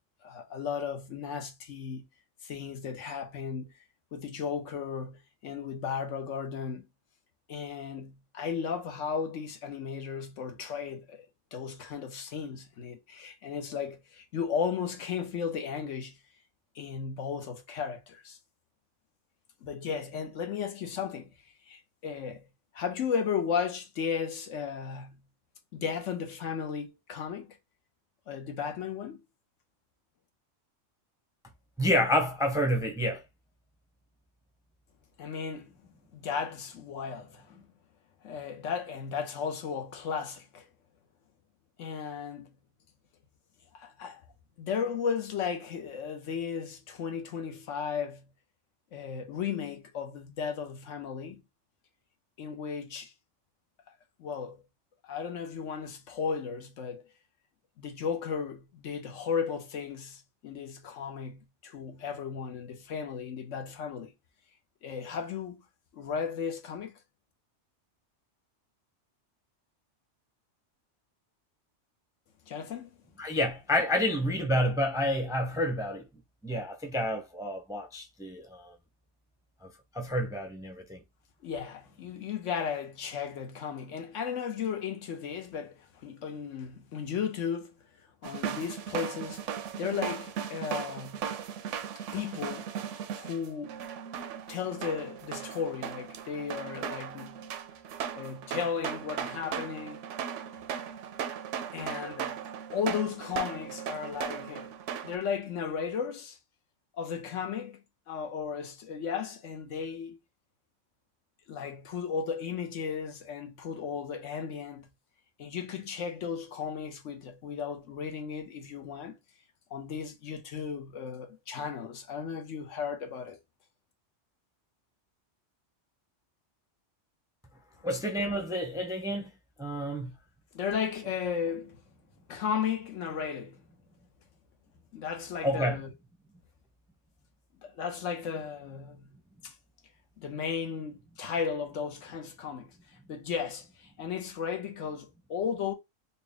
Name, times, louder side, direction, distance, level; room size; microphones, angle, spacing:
voice 1, 0.2-2.1 2.4-3.7 4.1-6.8 7.5-11.3 11.5-16.2 16.7-18.4 19.6-21.3 21.7-22.5 22.7-25.2 25.7-27.6 28.3-29.2 35.2-35.7 36.1-37.6 38.2-40.7 41.8-42.5 43.7-44.2 44.6-48.3 48.9-51.4 52.4-53.1 54.2-54.6 55.0-57.0 57.8-64.1 64.8-65.7 65.9-66.9 72.5-72.9 81.4-91.3 92.1-92.7 93.2-93.8 94.5-97.4 98.1-100.0 101.7-104.7 105.0-106.4 107.0-107.8 108.1-110.2 111.5-114.9 115.4-119.2 119.7-123.4 130.5-131.8 132.3-133.6 134.9-135.9 137.6-139.1 139.4-139.6 140.2-145.7, left 7 dB, 90° left, 1.2 m, -35 dB
voice 2, 31.8-33.2 73.2-76.0 76.4-78.7 79.6-79.7 79.9-81.0 127.8-129.3 129.6-130.2 135.4-135.8, equal, 5° right, 0.4 m, -29 dB
sound 1, 88.2-105.2, right 8 dB, 80° right, 0.9 m, -37 dB
4.3 x 2.1 x 3.4 m
omnidirectional pair, 1.2 m